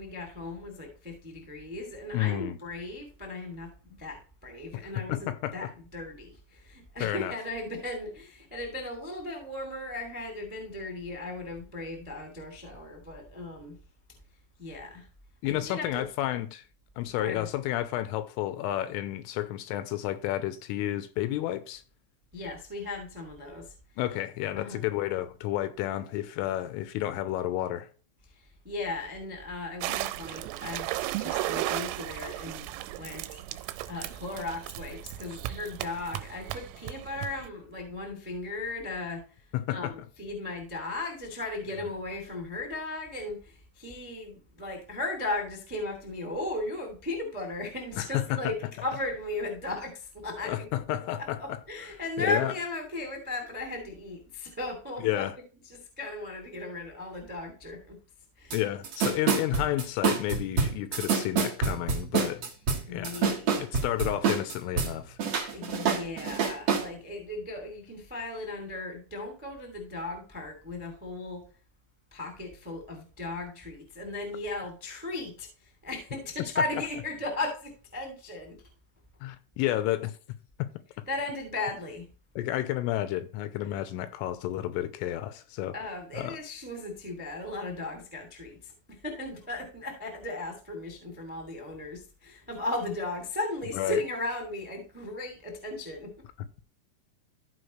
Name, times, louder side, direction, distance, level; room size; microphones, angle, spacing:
voice 1, 0.0-13.8 14.6-15.1 15.4-16.1 17.2-17.5 22.3-23.7 24.6-24.8 28.3-33.4 33.9-39.4 39.7-50.7 51.2-55.3 55.7-58.0 58.3-58.6 62.9-63.7 65.5-71.5 72.1-78.6 81.1-82.1 85.7-96.2, left 2 dB, 10° right, 0.6 m, -36 dB
voice 2, 2.1-2.6 5.1-5.5 7.0-7.4 15.4-16.6 17.0-21.8 24.0-27.9 39.5-39.9 48.0-48.4 50.4-51.6 52.2-52.5 55.0-55.4 58.5-62.5 62.9-63.2 63.6-65.2 79.2-80.1 80.6-80.7 82.4-85.7 86.1-86.4 93.7-94.0, left 14 dB, 85° left, 3.2 m, -31 dB
sound 1, 29.8-37.5, right 15 dB, 90° right, 3.3 m, -35 dB
sound 2, 58.5-58.6 58.8-64.9 65.2-66.9, right 5 dB, 60° right, 1.6 m, -27 dB
14.5 x 5.1 x 3.2 m
omnidirectional pair, 5.9 m